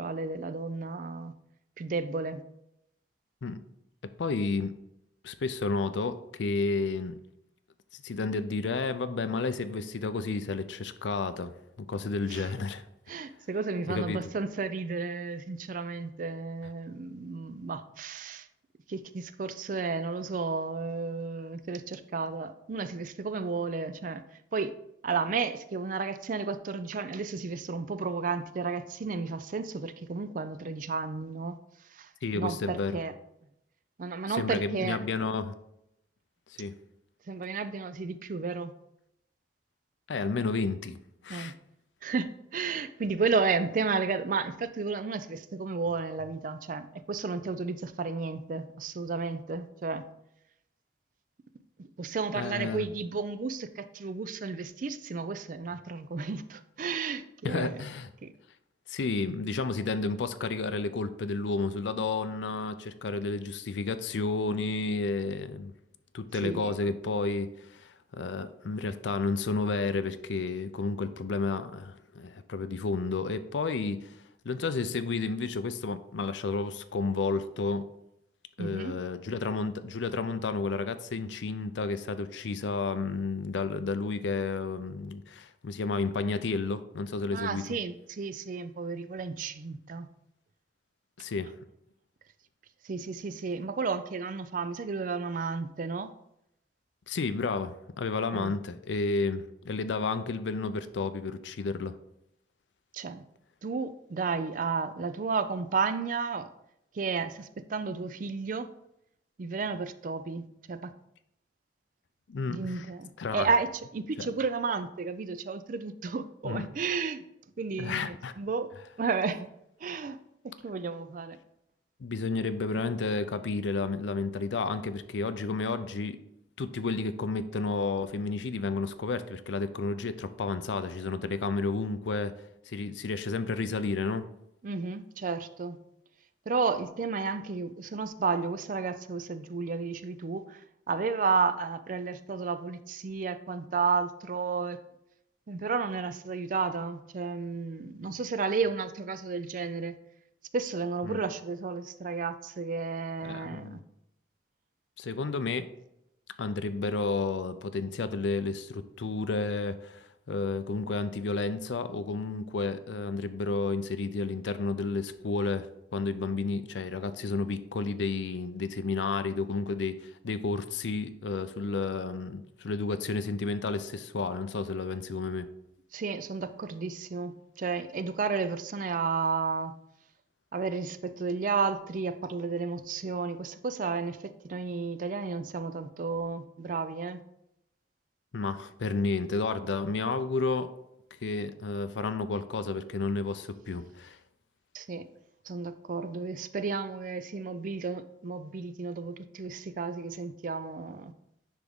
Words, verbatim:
della donna più debole. Mm. E poi spesso noto che si tende a dire, eh, vabbè, ma lei si è vestita così, se l'è cercata, cose del genere. Queste cose mi Hai fanno capito? abbastanza ridere, sinceramente. Mm, Ma che, che discorso è? Non lo so, eh, che l'ho cercata. Una si veste come vuole, cioè. Poi, allora, a me, che una ragazzina di quattordici anni, adesso si vestono un po' provocanti le ragazzine, mi fa senso perché comunque hanno tredici anni, no? Sì, Non questo è vero. perché, ma, no- ma non Sembra che ne perché abbiano... Sì. sembra che ne abbiano sì di più, vero? Eh, almeno venti. Eh. Quindi quello è un tema legato, ma il fatto che una, una si veste come vuole nella vita, cioè, e questo non ti autorizza a fare niente, assolutamente. Cioè, possiamo parlare Eh, poi di buon gusto e cattivo gusto nel vestirsi, ma questo è un altro argomento. che- che- sì, diciamo si tende un po' a scaricare le colpe dell'uomo sulla donna, a cercare delle giustificazioni e tutte le cose che sì, poi eh, in realtà non sono vere perché comunque il problema è proprio di fondo. E poi non so se seguite invece, questo mi ha lasciato proprio sconvolto. mhm. eh, Giulia Tramont- Giulia Tramontano, quella ragazza incinta che è stata uccisa mh, dal- da, lui che, mh, come si chiamava, Impagnatiello, non so se l'hai Ah, seguito. sì, sì, sì, poveri, quella è incinta. Sì, Incredibile. Sì, sì, sì, sì, ma quello anche un anno fa, mi sa che lui aveva un amante, no? sì, bravo, aveva Eh, l'amante e, e le dava anche il veleno per topi per ucciderlo. Cioè, tu dai alla tua compagna che sta aspettando tuo figlio il veleno per topi, cioè, ma Mm, dimmi te. E, ah, e Strano. c'è- in più c'è Cioè, pure l'amante, capito? Cioè, oltretutto, come- mm. quindi, boh, vabbè, e che vogliamo fare? Bisognerebbe veramente capire la, la mentalità, anche perché oggi come oggi tutti quelli che commettono femminicidi vengono scoperti perché la tecnologia è troppo avanzata, ci sono telecamere ovunque, si, ri- si riesce sempre a risalire, no? Mhm, certo, però il tema è anche che, se non sbaglio, questa ragazza, questa Giulia che dicevi tu, aveva eh, preallertato la polizia e quant'altro, e- però non era stata aiutata. Cioè, mh, non so se era lei o un altro caso del genere. Spesso vengono pure Mm. lasciate sole queste ragazze Eh, che... Secondo me andrebbero potenziate le, le strutture eh, comunque antiviolenza o comunque eh, andrebbero inseriti all'interno delle scuole quando i bambini, cioè i ragazzi sono piccoli, dei, dei seminari o comunque dei, dei corsi eh, sul- sull'educazione sentimentale e sessuale. Non so se la pensi come me. Sì, sono d'accordissimo. Cioè, educare le persone a avere rispetto degli altri, a parlare delle emozioni, questa cosa in effetti noi italiani non siamo tanto bravi, eh? Ma per niente, guarda, mi auguro che eh, faranno qualcosa perché non ne posso più. Sì, sono d'accordo. E speriamo che si mobilitino, mobilitino dopo tutti questi casi che sentiamo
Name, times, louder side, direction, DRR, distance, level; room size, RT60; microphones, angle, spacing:
voice 1, 0.0-1.3 1.8-2.4 12.3-12.5 13.1-18.5 18.9-24.2 24.5-24.8 25.0-31.6 31.9-33.1 34.0-35.1 37.3-38.7 41.3-41.5 42.0-50.0 51.8-57.8 58.2-58.3 66.4-66.8 78.6-78.9 87.3-90.1 92.8-96.1 98.3-98.5 102.9-103.2 103.6-106.5 106.9-108.7 109.4-110.9 112.5-117.2 117.6-118.7 119.0-119.5 119.8-120.2 120.6-121.4 134.6-135.8 136.5-144.8 145.5-150.0 150.5-153.8 175.9-179.7 180.5-187.2 194.7-195.1 195.4-201.1, right 4 dB, 45° right, 12 dB, 0.4 m, -32 dB
voice 2, 4.0-4.7 5.2-7.2 7.9-11.5 11.8-12.8 13.9-14.2 32.2-33.0 34.3-35.5 36.5-36.8 40.1-41.0 41.2-41.5 52.3-52.9 57.4-58.1 58.9-65.7 66.1-74.1 74.4-77.9 78.6-87.6 91.2-91.6 97.1-101.9 112.3-112.6 113.2-113.5 114.2-114.3 116.4-116.7 117.8-118.3 122.0-126.2 126.6-132.3 132.7-134.2 151.0-151.2 153.2-153.8 155.0-155.7 156.4-165.7 165.9-175.5 188.3-190.7 191.2-194.2, left 4 dB, 90° left, 12 dB, 0.5 m, -31 dB
10.0 x 3.5 x 3.5 m, 0.80 s
head